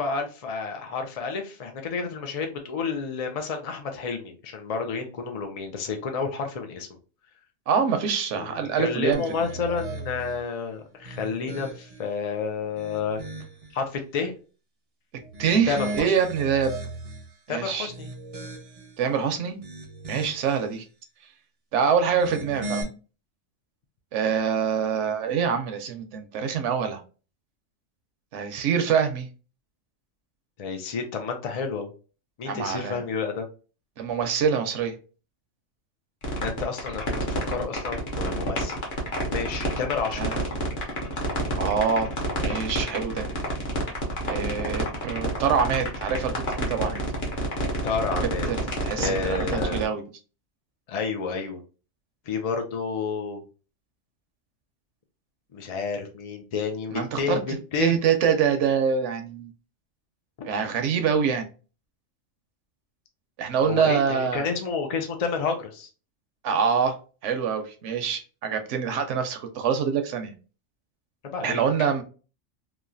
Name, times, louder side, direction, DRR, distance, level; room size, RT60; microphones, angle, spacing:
voice 1, 0.0-6.9 8.3-13.2 13.7-14.3 15.7-16.1 17.5-18.1 30.6-31.9 32.4-33.5 36.4-38.8 39.3-40.3 47.8-48.5 49.0-49.8 50.9-51.6 52.3-53.4 55.5-57.9 63.6-65.9 71.2-71.6, left 5 dB, 65° left, 4 dB, 0.3 m, -30 dB
voice 2, 7.7-9.4 15.4-16.7 17.5-17.9 19.0-19.6 20.1-20.8 21.7-22.9 24.1-27.0 28.3-29.3 32.5-33.0 34.0-35.0 40.1-40.4 41.6-42.1 42.4-43.3 44.3-47.0 48.5-50.0 56.9-59.5 60.4-61.5 63.4-64.5 66.4-67.0 67.2-70.3 71.4-72.0, right 7 dB, 75° right, 7 dB, 0.9 m, -25 dB
sound 1, 9.1-10.4 11.0-12.1 12.6-13.7 15.2-17.3 17.8-19.0 19.4-20.6 22.0-22.8, right 2 dB, 40° right, 0.5 m, -37 dB
sound 2, 36.2-49.9, left 1 dB, 45° left, 1.0 m, -29 dB
3.0 x 2.3 x 2.4 m, 0.35 s
omnidirectional pair, 1.3 m